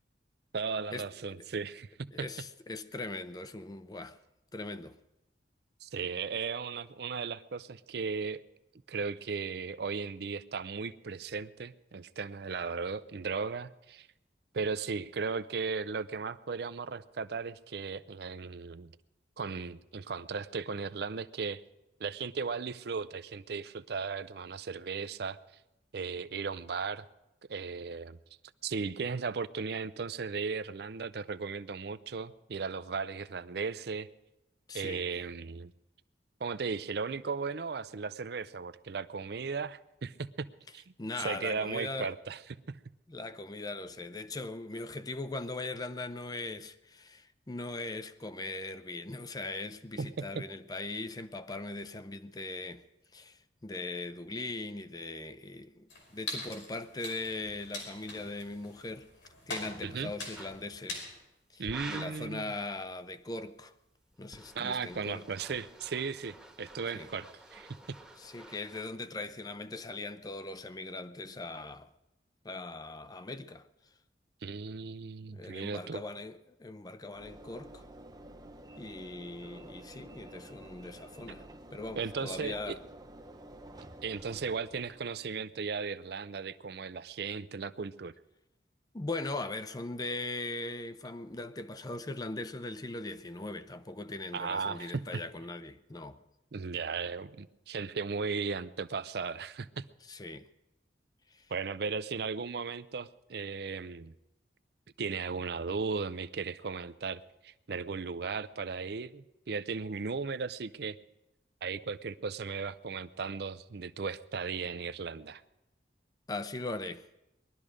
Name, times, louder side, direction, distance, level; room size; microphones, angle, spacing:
voice 1, 0.5-2.3 5.8-8.4 8.9-14.1 14.5-18.9 19.4-21.6 22.0-25.4 25.9-27.1 27.5-28.2 28.6-34.1 34.7-35.7 36.4-40.5 40.7-42.4 42.7-42.8 50.0-50.4 59.8-60.1 61.6-62.5 64.5-67.3 67.5-68.0 74.4-76.0 82.0-82.8 84.0-88.1 94.3-95.0 96.5-99.9 101.5-104.1 105.0-111.0 111.6-115.4, right 5 dB, 60° right, 0.5 m, -36 dB
voice 2, 2.1-4.2 4.5-5.0 34.7-35.0 41.0-42.1 43.1-52.8 53.1-59.1 59.5-61.1 61.5-63.7 64.2-65.2 67.0-67.1 68.2-71.9 72.4-73.6 75.3-77.8 78.8-82.8 88.9-96.2 100.1-100.5 101.3-101.5 116.3-117.0, left 2 dB, 20° left, 0.5 m, -40 dB
sound 1, 55.9-61.2, left 2 dB, 80° left, 5.4 m, -43 dB
sound 2, 60.3-60.6 61.7-62.3 64.1-68.8, right 1 dB, 5° right, 1.2 m, -49 dB
Train / Engine / Alarm, 77.1-85.4, right 1 dB, 20° right, 0.6 m, -50 dB
20.5 x 12.5 x 5.0 m
head